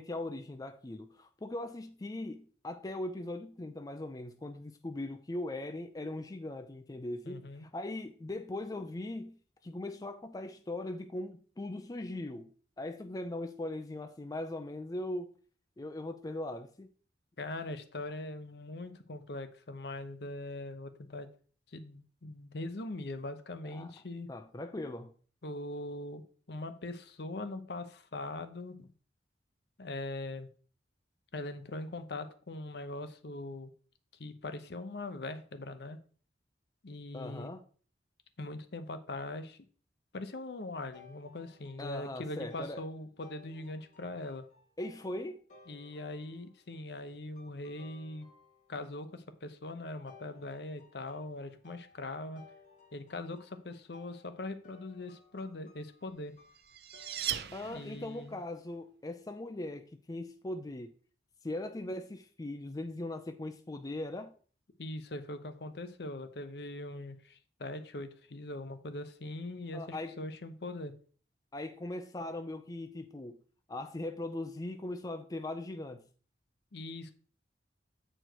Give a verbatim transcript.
a origem daquilo. Porque eu assisti até o episódio trinta, mais ou menos, quando descobriram que o Eren era um gigante, entendeu? Uhum. Aí depois eu vi que começou a contar a história de como tudo surgiu. Aí se tu quiser me dar um spoilerzinho assim, mais ou menos, eu, eu, eu vou te perdoar, viu? Cara, a história é muito complexa, mas é, vou tentar te resumir. É Ah, basicamente tá, tranquilo. o, uma pessoa no passado, é, ela entrou em contato com um negócio que parecia uma vértebra, né? E Aham. muito tempo atrás, parecia um alien, uma coisa assim. E Aham, aquilo ali certo. Era... passou o poder do gigante para ela. E foi? E aí, sim, aí o rei casou com essa pessoa, não era uma plebeia e tal, era tipo uma escrava. Ele casou com essa pessoa só para reproduzir esse poder, esse poder. Ah, então no E caso, essa mulher que tinha esse poder, se ela tivesse filhos, eles iam nascer com esse poder, era? isso aí foi o que aconteceu. Ela teve uns sete, oito filhos, alguma coisa assim, e Ah, essas aí, pessoas tinham poder. aí começaram meio que, tipo, a se reproduzir e começou a ter vários gigantes. E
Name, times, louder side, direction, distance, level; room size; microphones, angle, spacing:
voice 1, 0.0-15.3 15.8-16.9 23.6-23.9 24.3-25.1 37.1-37.6 41.8-42.8 44.8-45.4 57.5-60.9 61.4-64.3 69.7-70.2 71.5-73.4 73.7-76.0, left 1 dB, 20° left, 0.4 m, -40 dB
voice 2, 7.2-7.7 17.4-21.3 21.7-24.3 25.4-28.9 29.8-30.5 31.3-33.7 34.2-36.0 36.8-37.5 38.4-39.6 40.1-44.5 45.7-48.3 48.7-52.4 52.9-56.3 57.6-58.4 64.8-70.9 76.7-77.1, left 2 dB, 65° left, 0.8 m, -41 dB
sound 1, 40.9-46.7 47.4-49.0 50.1-57.4, left 4 dB, 45° left, 2.1 m, -60 dB
sound 2, 56.2-58.3, right 10 dB, 60° right, 0.5 m, -39 dB
7.9 x 4.4 x 4.5 m
head